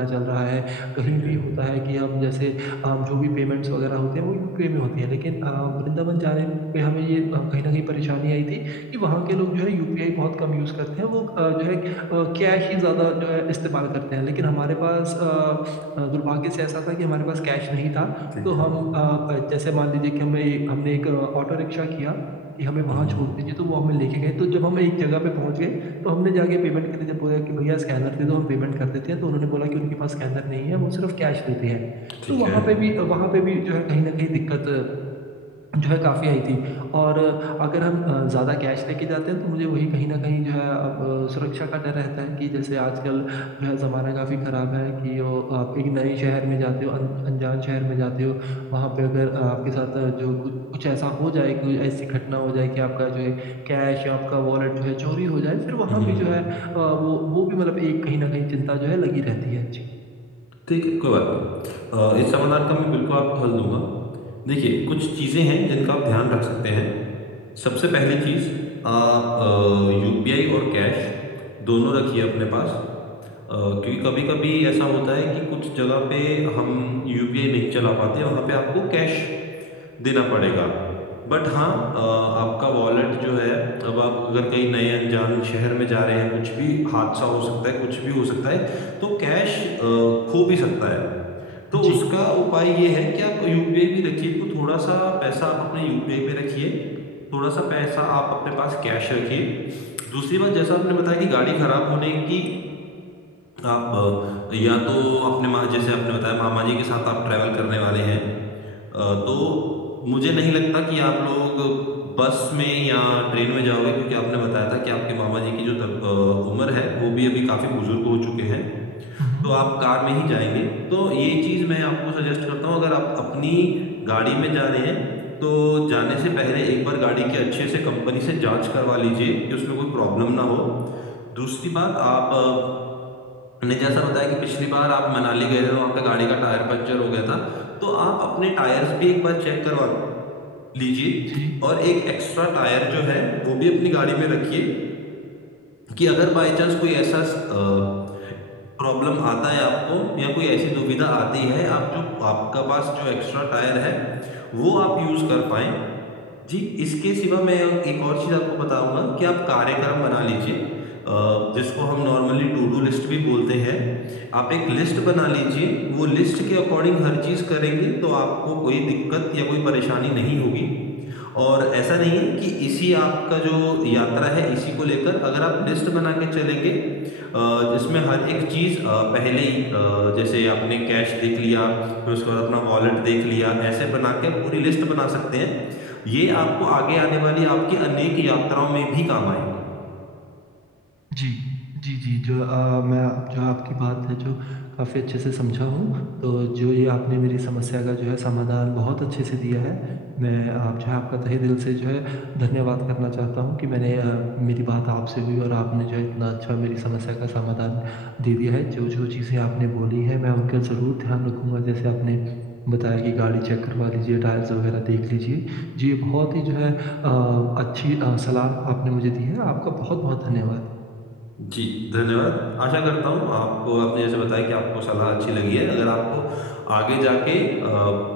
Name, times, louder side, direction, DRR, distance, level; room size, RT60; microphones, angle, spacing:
voice 1, 0.0-6.5 6.7-22.2 22.6-31.8 32.3-34.8 35.7-50.5 50.8-59.9 91.8-92.0 119.2-119.5 141.3-141.5 191.1-191.4 191.7-212.2 212.7-220.6, right 2 dB, 50° right, 8 dB, 0.9 m, -22 dB
voice 2, 32.2-32.6 56.0-56.3 60.7-63.8 64.4-66.9 67.6-68.5 68.8-71.1 71.6-72.7 73.5-75.4 75.7-79.3 80.0-80.7 81.3-91.0 91.7-96.8 97.3-102.5 103.6-108.2 108.9-109.6 110.0-111.7 112.2-118.6 119.1-123.7 124.0-125.0 125.4-130.7 131.3-132.6 133.6-139.9 140.7-141.1 141.6-144.7 146.0-147.8 148.2-148.3 148.8-155.7 156.4-163.8 164.1-170.7 171.1-176.8 177.1-181.7 182.1-189.5 221.4-228.0, left 1 dB, 65° left, 3 dB, 1.6 m, -20 dB
14.5 x 8.1 x 5.2 m, 2.5 s
head